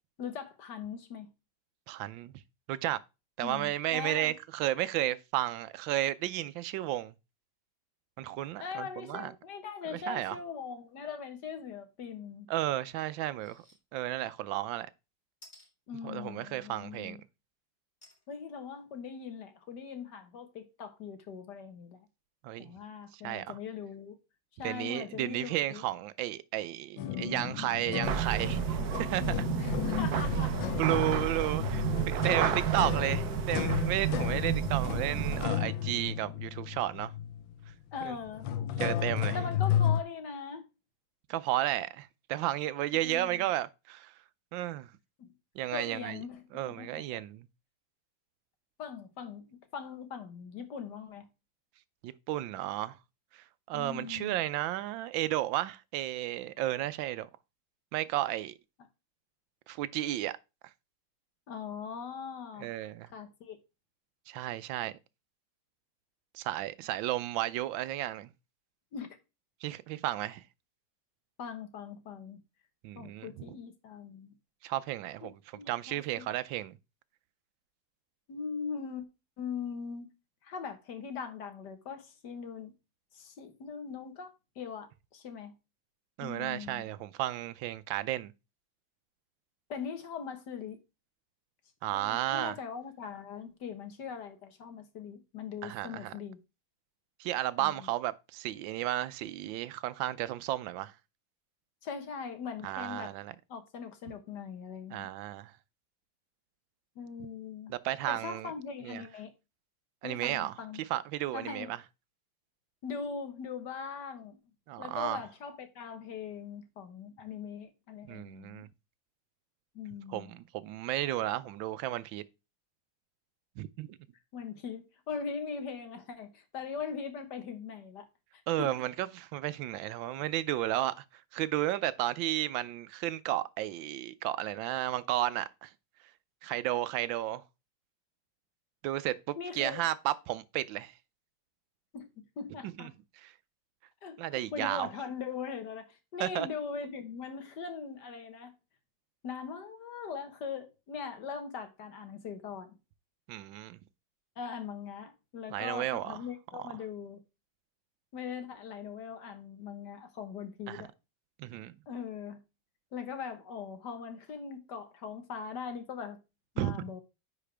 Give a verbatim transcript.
รู้จักพันช์ไหมพันรู้จักแต่อืมว่าไม่ไม่ไม่ได้ก็เคยไม่เคยฟังเคยได้ยินแค่ชื่อวงมันคุ้นอ่ะเอ้ยมันมันไม่ใช่คุ้นมากไม่น่าจะใช่ไม่ใช่เหรอชื่อวงน่าจะเป็นชื่อศิลปินเออใช่ใช่เหมือนเออนั่นแหละคนร้องนั่นแหละอืแต่ผมไม่เคยฟังเพลงมเฮ้ยเราว่าคุณได้ยินแหละคุณได้ยินผ่านพวก TikTok YouTube อะไรอย่างนี้แหละเฮ้ยแต่ว่าคุณอาจใช่เหรอจะไม่รู้ใช่เดี๋ยวนี้คุณอาจจะเดี๋ยวนี้เพลไม่รู้ งของไอ้ไอ้ไอ้ยังใครยังใคร บลูบลูเต็มติ๊กตอกเลยเต็มไม่ได้ผมไม่ได้เล่นติ๊กตอกผมเล่นเอ่อไอจีกับ YouTube Short เนาะเออเจอเต็มเลยแต่มันก็เพราะดีนะก็เพราะแหละแต่ฟังเยอะเยอะๆมันก็แบบเออยังไงยังไงก็เอียนเออมันก็เย็นฝั่งฝั่งฟังฝั่งญี่ปุ่นบ้างไหมญี่ปุ่นเนาะเอออืมมันชื่ออะไรนะเอโดะวะเอเออน่าใช่เอโดะไม่ก็ไอฟูจิอิอ่ะอ๋อเออคาซิใช่ใช่สายสายลมวายุอะไรสักอย่างหนึ่งพี่พี่ฟังไหมฟังฟังฟังอืของฟูจิม อีซังชอบเพลงไหนผมผมจำชื่อเพลงคาซิเขาได้เพลงหนึ่งอืมอืมถ้าแบบเพลงที่ดังๆเลยก็ชินุชินุโนก็เอวะใช่ไหมเอออืน่ามใช่เดี๋ยวผมฟังเพลง Garden แต่นี่ชอบมาซึริอ่าไม่แน่ใจว่าภาษาอังกฤษมันชื่ออะไรแต่ชอบมาซึริมันดูอ่าฮะอ่าฮะสนุกดีที่อัลบั้มเขาเออ แบบสีนี้ป่ะสีค่อนข้างจะส้มๆหน่อยป่ะใช่ๆเหมือนอ่าเพลงแบบนั่นแหละออกสนุกๆหน่อยอะไรอ่งี้าเออแล้วไปทางแต่ชอบฟังเพลงอเนี่ยนิเมะอนิเมะเหรอไม่ฟังฟังพี่ฟังพี่ดูอถ้าเป็นนิเมะป่ะดูดูบ้างอ๋แล้วก็แบบอชอบไปตามเพลงของอนิเมะอะไรอือย่างงี้มอืผมมผมไม่ได้ดูแล้วผมดูแค่วันพีซ วันพีซวันพีซมีเพลงอะไรตอนนี้วันพีซมันไปถึงไหนแล้วเออมันก็มันไปถึงไหนแล้ววะไม่ได้ดูแล้วอ่ะคือดูตั้งแต่ตอนที่มันขึ้นเกาะไอเกาะอะไรนะมังกรอ่ะไคโดไคโดดูเสร็จปุ๊บนี่คือ เกียร์ห้าปั๊บผมปิดเลย น่าจะอีกยาวคุณยังอดทนดูเห็นแล้วนะนี่ดูไปถึงมันขึ้นอะไรนะนานมากแล้วคือเนี่ยเริ่มจากการอ่านหนังสือก่อนอืมเอออ่านมังงะแล้วไลท์ก็โนเวลเหรอสักพักหนึงอ๋อก็มาดูไม่ได้ถ่ายไลท์โนเวลอ่านมังงะของวันพีอ่ะฮะซอะอือหือเออแล้วก็แบบโอ้พอมันขึ้นเกาะท้องฟ้าได้นี่ก็แบบบ้าบอ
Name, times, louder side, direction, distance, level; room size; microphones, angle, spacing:
voice 1, 0.2-1.3 3.4-4.3 8.6-12.5 15.9-17.2 18.3-22.1 22.6-24.2 24.6-25.8 29.6-31.4 32.6-32.7 34.1-34.3 37.9-38.5 39.3-40.7 43.0-43.5 45.2-45.3 45.7-47.2 48.8-51.3 53.7-54.4 61.5-62.7 63.1-63.6 68.9-69.2 71.4-72.4 73.0-74.4 75.2-76.3 78.3-79.0 79.4-80.1 80.4-82.7 83.1-85.5 86.2-86.9 89.7-90.8 91.9-96.4 97.6-97.9 101.8-103.1 103.5-105.1 107.0-107.7 108.1-109.3 110.0-110.8 111.3-111.7 112.8-114.4 114.8-118.7 119.8-120.3 124.3-128.1 128.3-128.7 139.4-139.8 141.9-142.9 144.0-148.5 149.2-152.8 154.4-157.2 158.1-160.9 161.9-162.4 162.9-166.2 166.6-167.0, left 6 dB, 65° left, 1.8 m, -41 dB
voice 2, 1.9-2.3 2.7-3.0 3.4-7.1 8.2-9.3 9.9-10.4 12.5-13.6 13.9-14.9 16.0-17.2 22.4-22.7 23.1-23.6 24.6-28.6 29.0-29.5 30.8-37.1 38.0-38.1 38.8-39.4 41.3-44.1 44.5-44.9 45.6-46.2 46.5-47.5 52.0-53.0 53.3-57.3 57.9-58.5 59.7-60.3 62.6-63.1 64.3-64.9 66.3-68.3 69.6-70.4 72.8-73.3 74.6-76.8 86.2-88.3 91.8-92.6 95.6-96.1 97.2-100.9 102.6-103.3 104.9-105.5 107.7-108.5 108.8-109.0 110.0-110.5 110.9-111.8 114.7-115.2 118.1-118.7 120.1-122.2 123.6-124.0 128.5-130.9 131.3-135.7 136.4-137.4 138.8-140.9 142.6-142.9 143.2-143.3 144.2-144.9 146.2-146.5 153.3-153.8 155.5-156.2 160.7-160.8 161.4-161.7 166.6-166.8, right 14 dB, 90° right, 1.3 m, -33 dB
sound 1, 13.4-13.8 14.2-14.3 15.4-15.7 18.0-18.2 18.8-18.9 19.2-19.3, left 1 dB, 25° left, 2.6 m, -55 dB
sound 2, 27.0-40.0, left 10 dB, 85° left, 1.4 m, -33 dB
sound 3, 28.0-35.5, right 10 dB, 65° right, 1.2 m, -31 dB
9.8 x 4.8 x 3.3 m
omnidirectional pair, 2.0 m